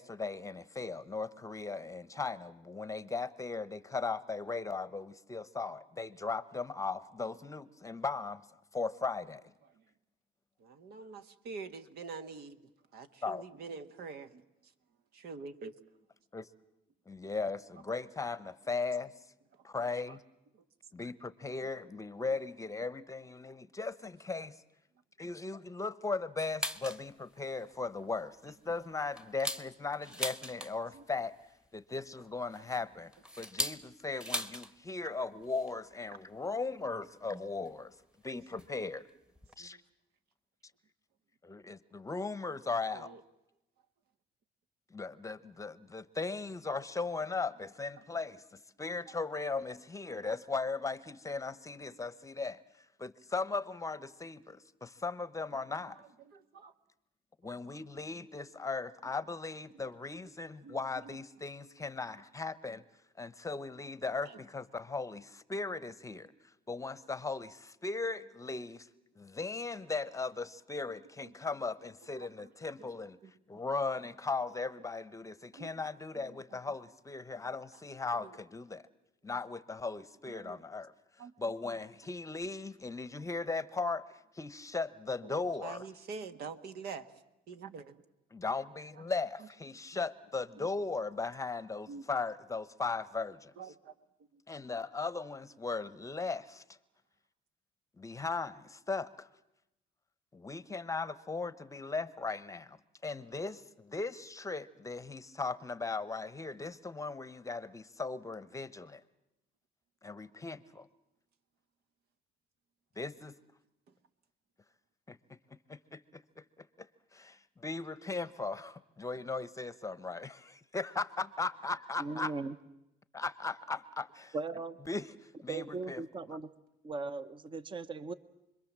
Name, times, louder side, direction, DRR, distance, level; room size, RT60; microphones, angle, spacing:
voice 1, 0.0-8.4 8.7-9.4 13.2-13.4 16.3-16.5 17.1-19.1 19.6-20.2 20.9-24.6 25.2-31.3 31.7-33.1 33.4-37.9 38.2-39.0 39.6-39.8 41.4-43.1 44.9-56.0 57.4-62.8 63.2-66.3 66.7-68.9 69.2-73.2 73.5-78.8 79.2-80.9 81.4-85.9 88.3-93.5 94.5-96.6 98.0-99.3 100.3-102.8 103.0-109.0 110.0-110.9 113.0-113.4 115.1-115.2 115.7-116.9 117.1-122.3 123.1-124.3 124.8-126.0 126.3-126.4, left 4 dB, 20° left, 16 dB, 0.9 m, -38 dB
voice 2, 10.6-12.6 12.9-14.3 15.1-15.7 30.9-31.0 37.3-37.4 39.6-39.7 42.9-43.2 55.5-55.6 56.3-56.7 60.6-60.8 64.2-64.4 72.2-72.3 73.2-73.3 75.5-75.7 76.1-76.3 80.3-80.6 81.2-81.3 85.2-87.1 87.5-87.9 91.9-92.0 93.6-93.9, right 4 dB, 70° right, 10 dB, 1.7 m, -45 dB
sound 1, 26.4-27.1 27.5-27.6 28.0-28.2 28.7-31.0 32.2-34.7 35.0-35.1 35.4-35.7 36.7-36.8 37.6-37.7 38.6-38.8 39.1-39.2 39.4-39.5, equal, 5° right, 1.3 m, -39 dB
voice 3, 122.0-122.5 124.3-124.8 125.5-126.5 126.8-128.1, right 3 dB, 30° right, 14 dB, 1.0 m, -38 dB
29.0 x 22.5 x 7.5 m, 0.89 s
cardioid pair, 110°, 17 cm